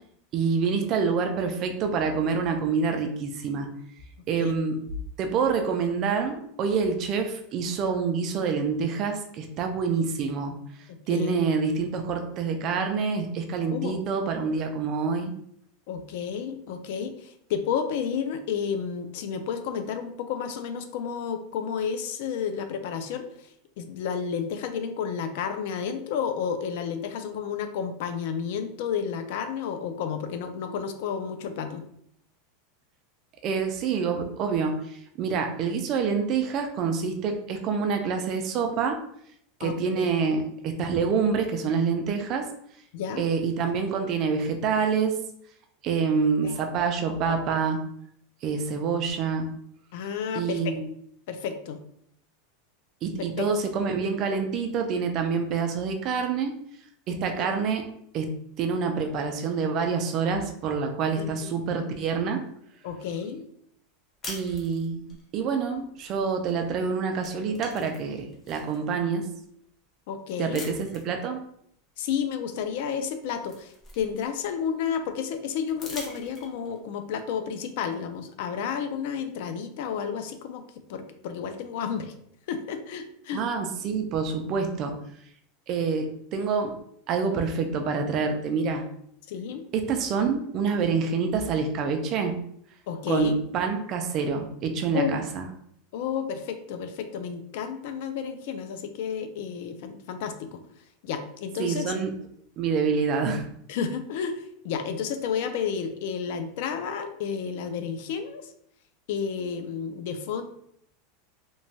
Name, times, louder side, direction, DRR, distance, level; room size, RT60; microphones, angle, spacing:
voice 1, 0.3-3.7 4.3-4.8 5.2-10.5 11.1-15.3 33.4-39.0 39.6-42.5 43.2-45.2 45.8-47.8 48.4-49.5 50.3-50.8 53.0-56.5 57.1-57.9 58.1-58.3 58.6-62.4 64.3-65.1 65.3-69.3 70.4-71.4 83.3-85.0 85.7-86.8 87.1-88.9 89.7-92.4 93.1-95.4 101.6-102.1 102.6-103.4, right 5 dB, 35° right, 5 dB, 0.4 m, -27 dB
voice 2, 10.9-11.3 13.7-13.9 15.9-23.5 23.8-31.8 39.6-40.1 42.9-43.3 46.4-46.6 47.1-47.2 49.9-50.8 51.3-51.8 53.2-53.4 57.1-57.5 61.2-61.5 62.8-63.4 70.1-70.6 72.0-80.6 80.9-82.1 82.5-83.4 89.3-89.6 92.9-93.3 94.9-95.1 95.9-100.6 101.0-101.9 103.7-108.5 109.1-110.4, left 7 dB, 65° left, 8 dB, 0.4 m, -31 dB
sound 1, 64.2-65.2 66.6-66.8 67.1-68.8 69.4-69.5 70.5-71.1 72.6-72.7 73.1-74.6 75.7-76.8, left 2 dB, 25° left, 0.7 m, -43 dB
3.0 x 2.2 x 2.7 m, 0.69 s
supercardioid pair, 150°, 0 cm